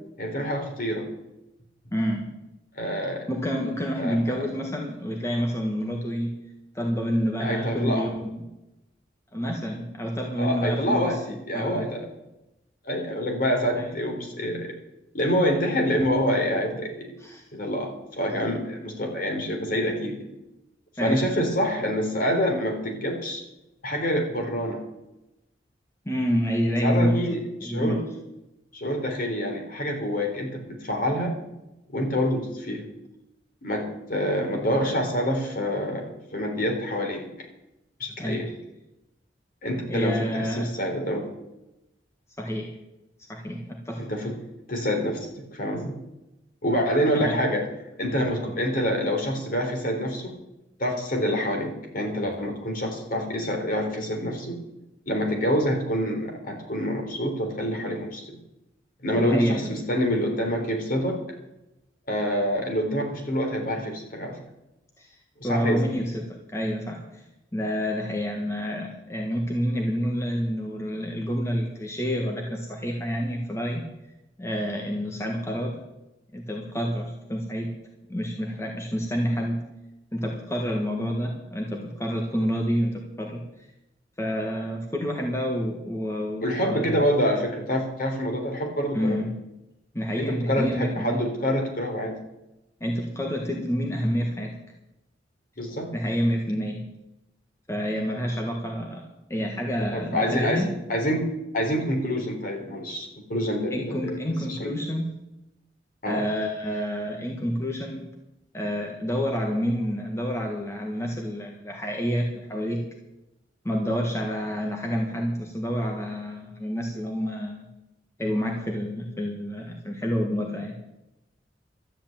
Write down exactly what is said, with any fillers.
هي بتعمل حاجات خطيره. امم آه ممكن ممكن واحد يتجوز مثلا وتلاقي مثلا مراته ايه طالبه منه بقى كل هيطلعه. يوم مثلا، او طالبه منه اه بقى هيطلعه فلوس. بقى يعني هو اه ده. اي يقول لك بقى ساعات يوبس إيه، لا اما هو ينتحر لا اما هو إيه، يطلعه، سواء كان مستوى يعني مش هيبقى سعيد اكيد. فانا ايوه. شايف الصح ان السعاده ما بتتجابش بحاجه برانا. امم ايوه ايوه السعاده دي شعور، مظبوط. شعور داخلي، يعني حاجه جواك انت بتفعلها وانت برضه بتطفيها. ما ت- ما تدورش على السعاده في في ماديات حواليك، مش هتلاقيها. ايوه. انت اللي المفروض تحس هي بالسعاده ده. صحيح، صحيح انت اتفق. المفروض تسعد نفسك، فاهم قصدي؟ وبعدين اقول لك اه. حاجه، انت لما تكون انت ل- لو شخص بيعرف يسعد نفسه تعرف تسعد اللي حواليك. يعني انت لما تكون شخص بيعرف يسعد يعرف يسعد نفسه، لما تتجوز هتكون هتكون مبسوط وهتخلي اللي حواليك مبسوطين. انما لو انت شخص ايوه. مستني من اللي قدامك يبسطك، آه اللي قدامك مش طول الوقت هيبقى عارف يبسطك على فكره، وساعات وهو مين هيزعل. يبسطك؟ ايوه صح. ده ده حقيقة ما يعني ممكن ننهي بنقول انه الجملة الكليشيه ولكن الصحيحة يعني في رأيي، آه انه سعيد قرار. انت بتقرر تكون سعيد، مش محتاج مش مستني حد. انت بتقرر الموضوع ده، وانت بتقرر تكون راضي وانت بتقرر. ففي كل واحد بقى و... و... والحب كده و... برضه على فكره، تعرف تعرف الموضوع ده، الحب برضه قرار. مم. دي انت حقيقة بتقرر مية تحب حد مية. وبتقرر تكرهه عادي. يعني انت بتقرر تدي مين أهمية في حياتك. دي بالظبط. حقيقة مية في المية. فهي ملهاش علاقة، هي حاجة طب عايزين عايز داخلية. عايزين عايزين كونكلوجن، طيب معلش كونكلوجن in con- in للسيشن. conclusion اه آه آه in conclusion آه دور على مين، دور على على الناس الحقيقية اللي حواليك. ما تدورش على على حاجة من حد، بس دور على على الناس اللي هم هيبقوا معاك في ال- في ال- في الحلو والمرة يعني.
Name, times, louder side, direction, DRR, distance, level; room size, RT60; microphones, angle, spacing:
voice 1, 0.2-1.1 2.7-3.3 4.0-4.5 7.4-8.1 10.4-12.1 12.8-14.7 15.1-17.1 17.5-20.2 21.0-23.4 23.8-24.8 26.8-28.0 28.7-31.4 31.9-32.9 33.6-37.2 38.0-38.5 39.6-41.3 44.0-44.3 44.7-46.0 46.6-47.6 48.0-50.4 50.8-54.6 55.1-58.4 59.0-61.2 62.1-64.4 65.4-65.8 86.4-89.2 90.2-92.2 95.6-95.9 99.9-104.2 104.5-104.7 106.0-106.2, equal, 50° left, 2 dB, 3.9 m, -27 dB
voice 2, 1.9-2.3 3.3-6.3 6.7-8.3 9.3-12.0 13.7-14.0 17.2-17.4 21.0-21.2 26.0-27.2 27.6-28.1 38.2-38.5 39.9-40.7 42.4-42.7 43.3-44.0 47.1-47.4 48.5-48.6 59.2-59.7 65.0-65.2 65.4-67.2 67.5-73.8 74.4-75.8 76.3-77.7 78.1-79.7 80.1-83.4 84.2-87.0 88.9-89.4 89.9-91.2 92.8-94.6 95.9-96.9 97.7-100.8 103.7-105.2 106.1-108.1 108.5-112.8 113.6-117.7 118.2-120.8, equal, 15° left, 1 dB, 1.5 m, -28 dB
13.0 x 8.5 x 9.1 m, 0.93 s
head